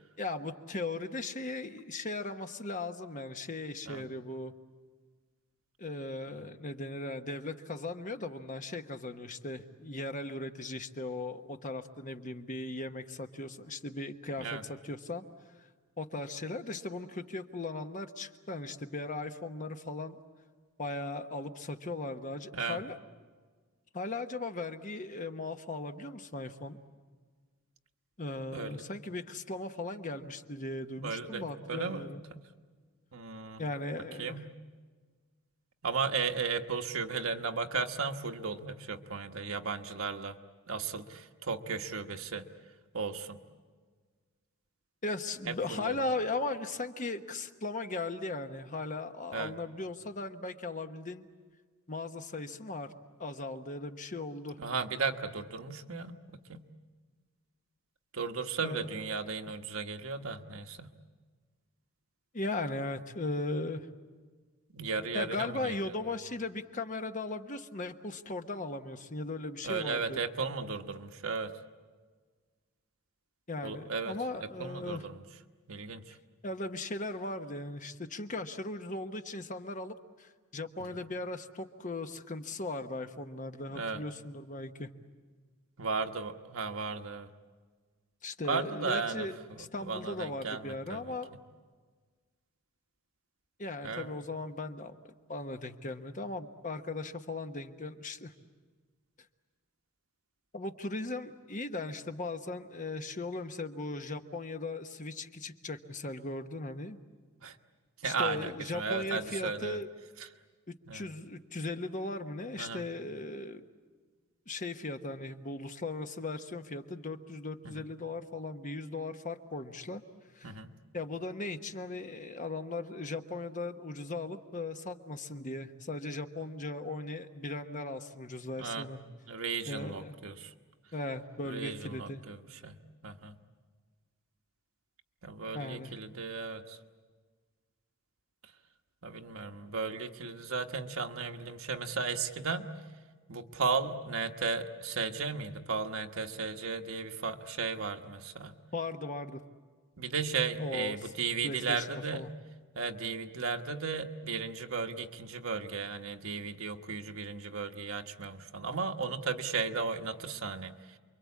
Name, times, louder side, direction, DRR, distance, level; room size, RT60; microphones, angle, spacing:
voice 1, 0.2-4.5 5.8-15.2 15.6-15.7 16.0-20.2 20.8-23.0 23.9-26.8 28.2-32.2 33.6-34.4 45.0-51.3 51.9-52.9 53.2-54.6 58.6-59.2 62.3-63.9 65.1-70.2 73.5-75.0 76.4-84.9 88.2-91.3 93.6-95.0 95.3-98.3 100.5-107.0 108.0-109.9 110.7-113.6 114.5-120.0 120.3-120.5 120.9-129.0 129.7-130.1 130.9-132.2 135.5-135.9 148.7-149.4 150.6-151.0 151.4-152.3, left 2 dB, 35° left, 8 dB, 1.1 m, -38 dB
voice 2, 31.0-32.4 33.1-33.6 34.2-34.5 35.8-40.4 40.7-42.5 42.9-43.4 45.5-46.0 49.3-49.5 54.6-56.2 56.5-56.6 58.1-60.9 64.7-65.9 69.6-71.5 73.6-74.2 74.6-75.2 75.7-76.2 83.7-84.0 85.8-87.3 88.4-91.1 93.8-94.1 107.4-107.5 108.0-109.8 110.9-111.1 112.6-112.8 120.4-120.7 128.6-128.9 129.3-130.5 131.4-132.8 133.0-133.3 135.2-136.8 139.0-142.7 143.3-148.5 150.0-152.3 152.7-160.7, right 4 dB, 70° right, 6 dB, 1.3 m, -35 dB
28.5 x 23.5 x 8.5 m, 1.5 s
head